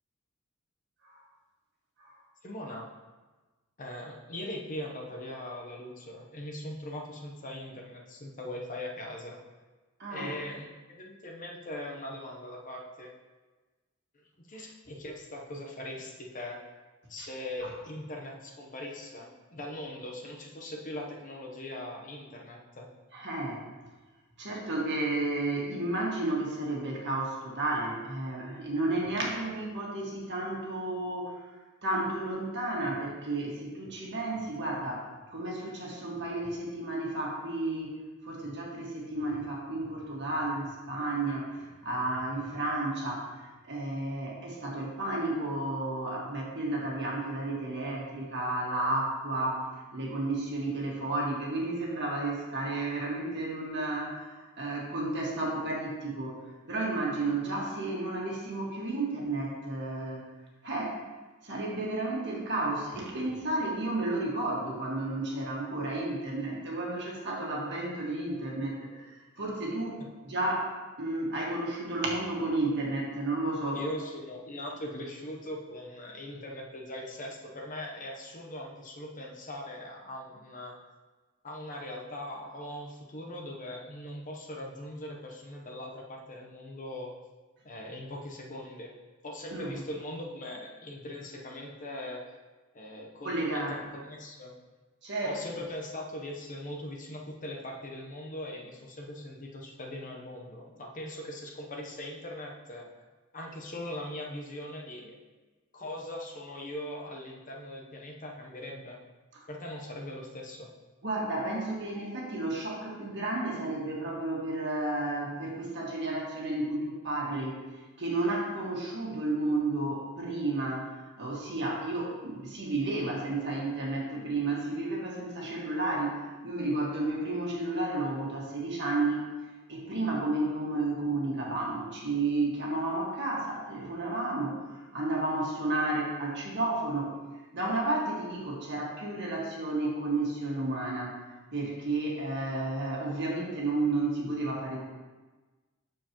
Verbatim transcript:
Simona, eh, ieri qui è andata via la luce e mi sono trovato senza internet, senza wifi a casa Ah, e mi è venuta in mente una domanda da farti. Ti sei mai chiesta cosa faresti te se internet scomparisse dal mondo, se non ci fosse più la tecnologia internet? eh, certo che immagino che sarebbe il caos totale, eh, e non è neanche un'ipotesi tanto, tanto lontana, perché se tu ci pensi, guarda, come è successo un paio di settimane fa qui, forse già tre settimane fa qui in Portogallo, in Spagna, ah, in Francia, eh, è stato il panico. Ah, beh, qui è andata via anche la rete elettrica, l'acqua, le connessioni telefoniche, quindi sembrava di stare veramente in un eh, contesto apocalittico. Però immagino già se non avessimo più internet, eh, eh, sarebbe veramente il caos. E pensare che io me lo ricordo quando non c'era ancora internet, quando c'è stato l'avvento di internet. Forse tu già mm, hai conosciuto il mondo con internet, non lo so. Io sono nato e cresciuto con internet già in sesto. Per me è assurdo anche solo pensare a un, a una realtà o a un futuro dove non posso raggiungere persone dall'altra parte del mondo eh, in pochi secondi. Ho sempre Mm, visto il mondo come intrinsecamente eh, con- collegato. interconnesso. Ho Certo. sempre pensato di essere molto vicino a tutte le parti del mondo e mi sono sempre sentito cittadino del mondo, ma penso che se scomparisse internet, anche solo la mia visione di cosa sono io all'interno del pianeta cambierebbe. Per te non sarebbe lo stesso. Guarda, penso che in effetti lo shock più grande sarebbe proprio per, eh, per questa generazione di cui tu parli, che non ha conosciuto il mondo prima, ossia io si viveva senza internet prima, si viveva senza cellulari. Io mi ricordo il mio primo cellulare l'ho avuto a sedici anni e prima come, come comunicavamo? Ci chiamavamo a casa, telefonavamo, andavamo a suonare al citofono. Da una parte ti dico c'era più relazione e connessione umana, perché eh, ovviamente non, non si poteva fare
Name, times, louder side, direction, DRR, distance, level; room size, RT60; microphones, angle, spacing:
voice 1, 2.4-2.9 3.8-9.4 10.1-13.1 14.5-16.6 17.1-22.9 73.7-80.8 81.4-87.1 87.6-89.0 89.2-92.3 92.7-94.5 95.2-102.9 103.3-105.2 105.7-109.0 109.5-110.7, left 1 dB, 40° left, 0 dB, 0.9 m, -40 dB
voice 2, 10.0-10.3 17.2-17.3 23.1-23.6 24.4-31.6 31.8-37.9 38.2-56.4 56.7-60.2 60.6-61.0 61.4-70.7 71.0-73.8 89.5-89.8 93.2-93.8 95.0-95.6 109.3-109.4 111.0-117.6 118.0-129.3 129.7-137.2 137.5-141.2 141.5-144.8, right 2 dB, 55° right, -2 dB, 1.7 m, -32 dB
13.0 x 4.5 x 3.0 m, 1.2 s
head